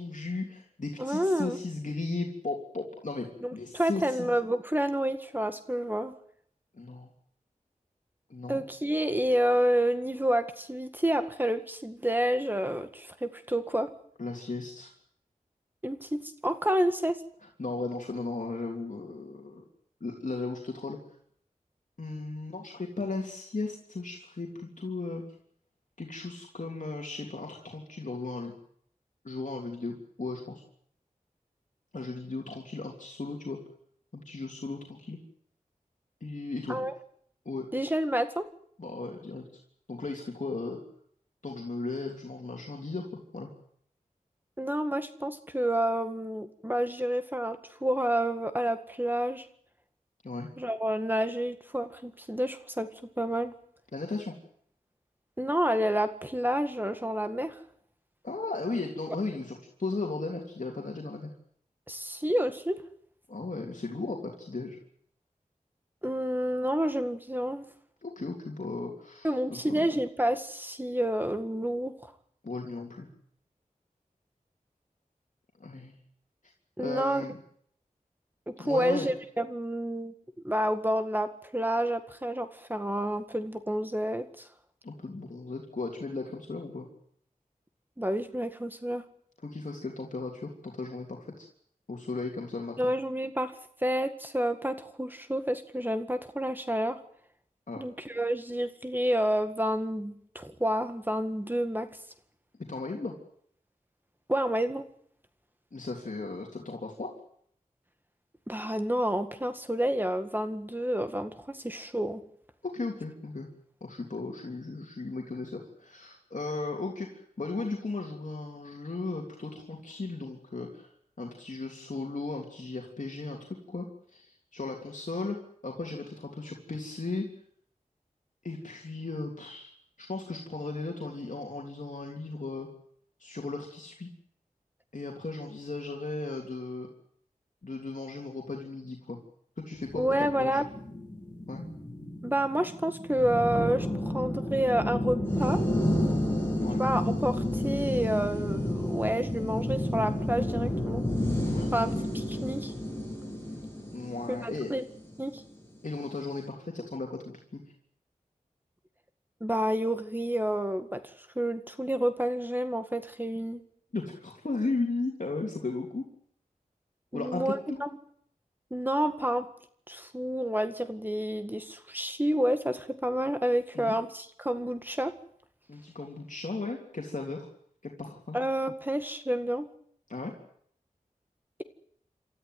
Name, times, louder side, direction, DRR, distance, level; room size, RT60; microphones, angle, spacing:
voice 1, 0.0-4.3 6.8-7.1 8.3-8.6 14.2-14.9 17.6-19.6 20.0-21.0 22.0-25.2 26.0-28.5 29.2-30.6 31.9-33.6 34.1-35.2 36.2-36.8 37.4-37.7 38.8-39.4 39.9-40.8 41.4-43.5 50.2-50.5 53.9-54.3 58.2-61.3 63.3-64.8 68.0-69.9 72.4-73.1 75.6-75.9 76.8-77.3 78.6-79.1 84.8-86.9 89.4-91.5 91.9-92.9 97.7-97.8 102.7-103.2 105.7-107.1 112.6-113.5 113.8-120.9 121.2-123.9 124.1-125.4 125.6-127.2 128.4-129.7 130.0-132.7 133.2-134.1 134.9-136.9 137.6-139.2 139.6-140.6 141.5-141.6 146.6-146.8 151.4-152.1 153.9-154.7 155.8-157.6 163.9-166.0 167.1-167.8 173.7-173.9 175.7-177.5 177.8-178.4 180.1-180.3, left 3 dB, 60° left, 0 dB, 3.2 m, -36 dB
voice 2, 1.0-1.6 3.4-6.1 8.5-13.9 15.8-17.2 36.7-36.9 37.7-38.5 44.6-49.5 50.6-52.9 53.2-53.5 55.4-57.6 61.9-62.8 66.0-67.7 69.2-71.9 76.8-77.3 78.6-80.1 80.4-84.5 88.0-89.0 92.8-93.5 93.8-97.0 97.8-101.9 104.3-104.9 108.5-112.2 140.0-140.7 142.2-145.6 146.8-151.0 151.7-152.7 154.3-154.8 155.2-155.4 159.4-163.6 167.1-167.9 168.7-169.5 169.9-175.1 178.3-179.7, right 1 dB, 15° right, 8 dB, 1.9 m, -29 dB
sound 1, 139.9-155.4, left 1 dB, 15° left, 7.1 m, -31 dB
28.0 x 13.5 x 9.4 m, 0.65 s
wide cardioid pair, 70°, 14 cm